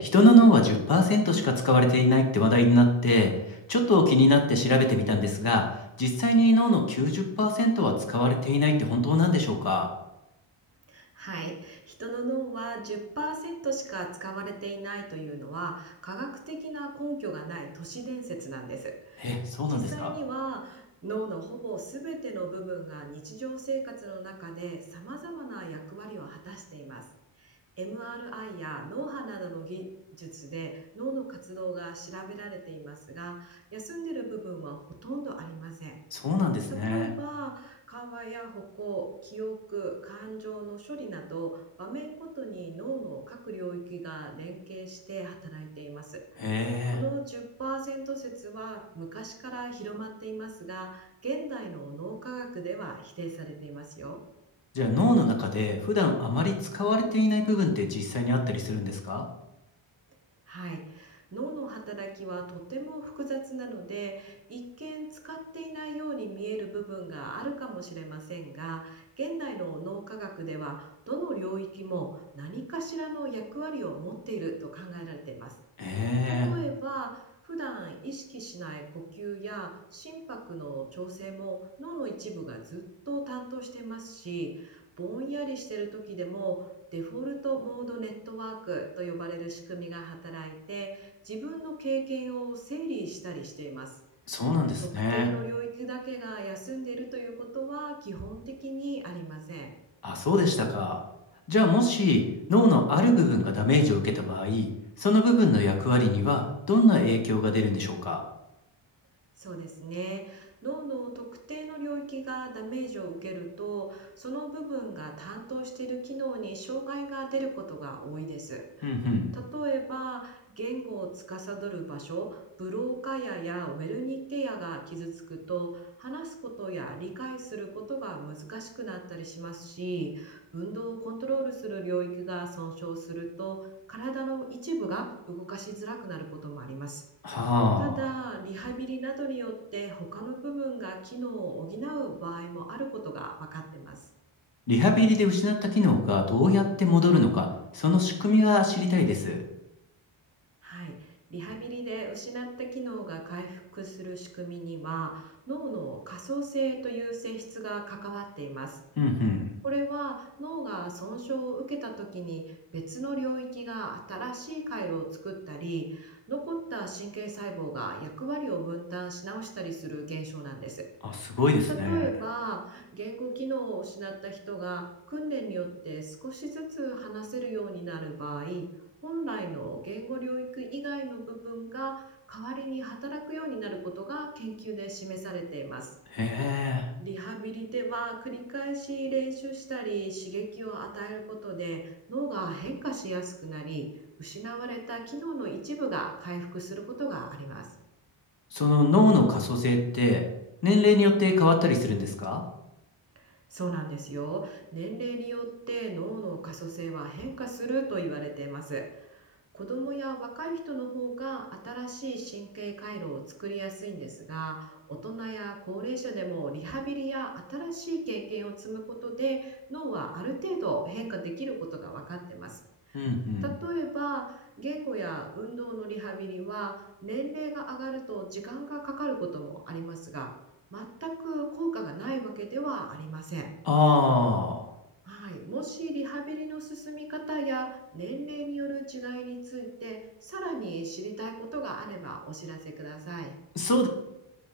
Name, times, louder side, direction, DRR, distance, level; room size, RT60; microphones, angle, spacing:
voice 1, 0.0-3.3 3.7-5.7 6.0-9.9 19.2-20.1 36.1-37.1 46.4-47.0 54.7-59.3 75.8-76.5 94.3-95.3 100.0-101.0 101.5-104.7 105.0-108.2 118.8-119.3 137.2-137.9 144.7-147.5 147.7-149.4 159.0-159.4 171.0-172.1 186.1-186.9 198.5-200.2 200.6-202.4 222.9-223.5 233.7-234.6 243.6-243.9, left 2 dB, 45° left, 4 dB, 1.1 m, -23 dB
voice 2, 10.9-27.0 27.4-29.9 30.2-35.9 36.7-46.2 46.5-54.2 60.5-75.5 76.3-93.9 94.8-99.7 109.4-137.0 137.3-137.5 137.8-144.0 150.6-158.8 159.6-171.3 171.7-178.7 179.0-185.9 187.0-193.9 194.2-197.7 203.2-222.6 222.9-223.1 223.4-230.3 230.7-233.5 235.0-243.3, right 3 dB, 30° right, 3 dB, 0.9 m, -36 dB
6.4 x 5.2 x 5.1 m, 0.88 s
wide cardioid pair, 165°, 48 cm